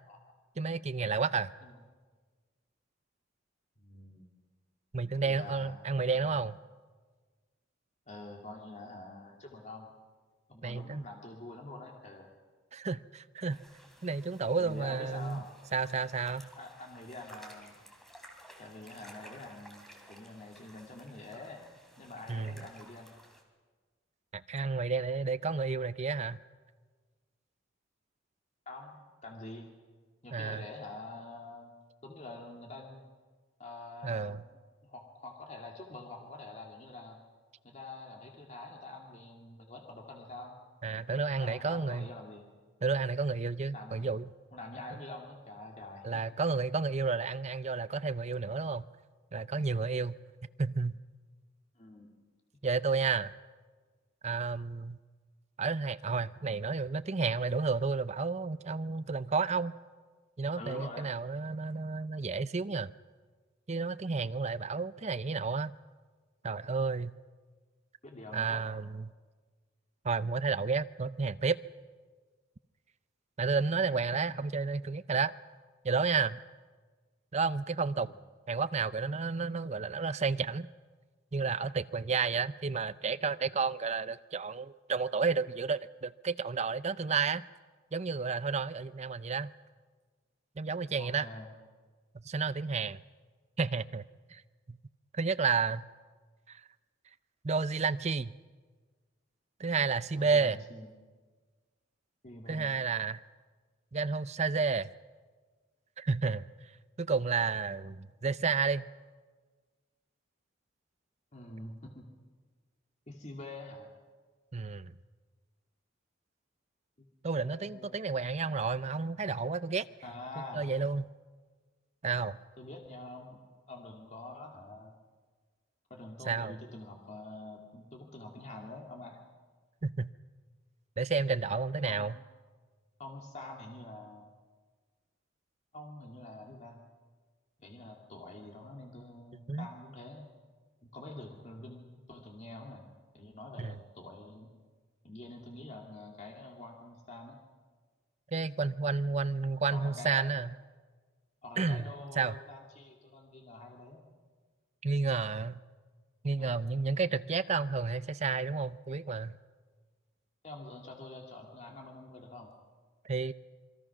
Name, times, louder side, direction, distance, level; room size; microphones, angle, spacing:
voice 1, 0.6-1.5 4.9-6.6 10.6-11.0 12.7-13.6 14.0-15.4 15.7-16.5 22.3-22.6 24.3-26.4 30.3-30.6 34.0-34.4 40.8-42.1 42.8-44.3 46.0-48.8 49.3-50.2 50.6-51.0 52.6-53.3 54.2-55.0 55.6-59.8 60.4-62.9 63.7-65.7 66.4-67.1 68.3-69.1 70.0-71.6 73.4-75.3 75.8-76.4 77.3-78.1 78.5-80.7 81.3-87.4 87.9-89.5 90.6-91.3 92.3-93.0 93.6-94.0 94.3-94.4 94.7-94.8 95.1-95.9 96.5-96.6 97.4-98.3 99.6-100.6 102.5-103.2 103.9-104.9 106.0-106.4 107.0-108.9 114.5-114.9 117.2-119.9 120.5-121.1 122.0-122.4 126.3-126.5 129.8-130.1 131.0-132.2 139.5-139.7 143.6-143.7 148.3-150.5 151.6-151.8 152.2-152.3 154.8-155.6 156.2-159.4 163.0-163.3, right 4 dB, 35° right, 0.6 m, -31 dB
voice 2, 3.8-4.3 5.2-6.4 8.1-9.9 10.5-12.3 14.6-15.5 16.5-17.8 18.6-21.6 22.0-23.1 28.7-29.7 30.2-31.7 32.0-33.0 33.6-34.6 34.8-37.2 37.6-40.6 41.4-42.4 43.7-44.1 44.5-46.2 51.8-52.2 60.5-61.1 68.0-68.6 78.0-78.2 91.0-91.5 100.1-100.9 102.2-102.8 111.3-112.1 113.1-113.9 117.3-117.9 120.0-120.7 122.6-124.9 125.9-129.2 131.8-132.1 133.0-134.2 135.7-136.8 137.6-140.3 140.8-142.9 143.1-144.5 145.0-147.4 149.7-150.3 151.4-154.1 156.4-156.6 160.4-162.5, left 2 dB, 35° left, 2.5 m, -46 dB
sound 1, 13.5-23.4, equal, ahead, 3.1 m, -55 dB
27.0 x 22.5 x 6.1 m
head